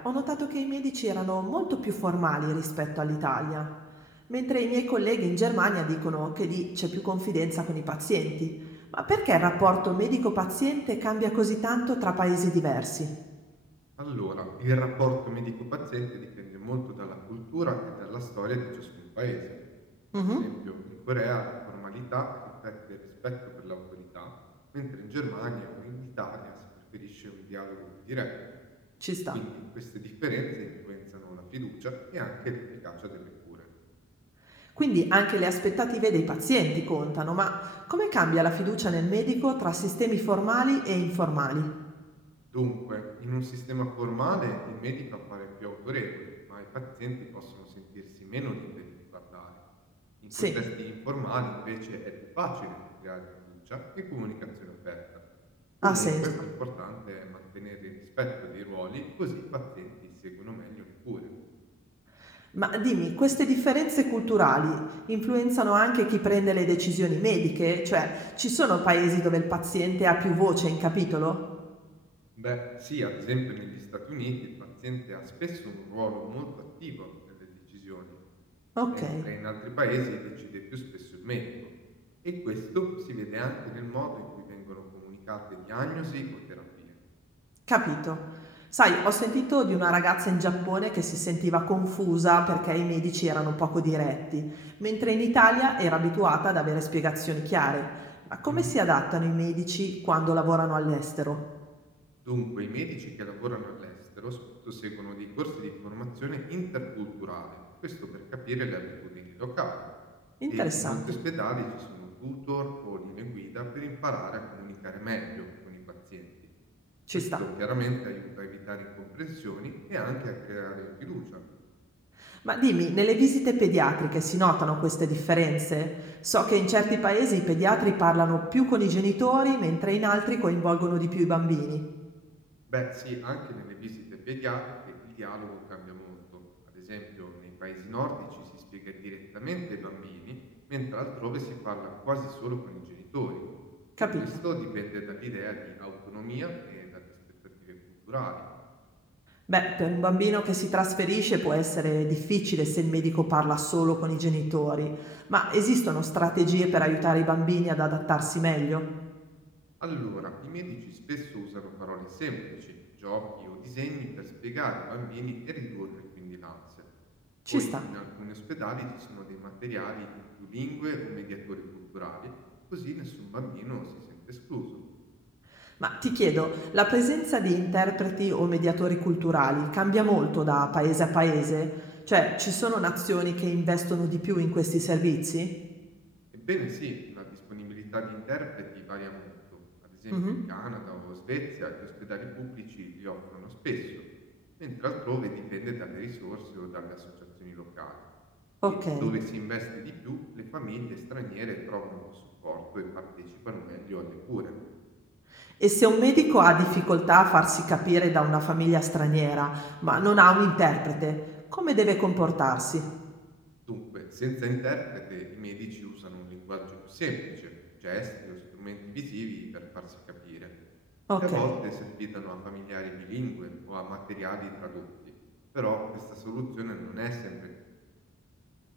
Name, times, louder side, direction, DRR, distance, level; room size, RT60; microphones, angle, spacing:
voice 1, 0.0-3.7 4.3-8.5 9.1-13.1 20.1-20.4 29.0-29.4 34.8-41.7 50.3-50.5 55.8-56.2 62.2-64.8 65.1-71.4 78.8-79.2 87.7-88.2 88.7-98.1 98.4-101.4 110.4-110.9 117.1-117.2 122.2-131.8 144.0-144.2 149.5-158.8 167.5-167.6 175.6-185.5 190.1-190.4 198.6-199.1 205.3-211.2 211.6-212.8 221.1-221.4, right 1 dB, 15° right, 4 dB, 0.5 m, -25 dB
voice 2, 14.0-19.4 20.2-22.3 22.6-23.0 23.2-24.3 24.7-26.6 26.9-28.3 29.3-33.7 42.5-45.0 45.3-46.7 47.0-49.6 50.2-54.3 54.6-55.0 55.8-59.9 60.2-61.3 72.4-74.3 74.8-76.5 76.8-78.2 78.9-81.5 82.2-86.4 86.8-86.9 98.4-98.7 102.3-104.4 104.6-109.8 110.5-115.8 116.1-116.3 117.1-121.4 132.7-136.4 136.7-140.4 140.7-143.4 144.2-147.0 147.6-147.7 148.1-148.4 159.8-162.4 162.7-166.6 167.5-172.3 172.7-174.7 186.3-193.9 194.6-197.0 197.4-198.0 198.7-202.9 203.2-204.5 213.7-217.5 217.8-219.4 219.7-219.8 220.2-220.5 221.2-224.8 225.5-227.5, right 2 dB, 85° right, 4 dB, 1.1 m, -35 dB
13.0 x 9.5 x 2.8 m, 1.3 s
head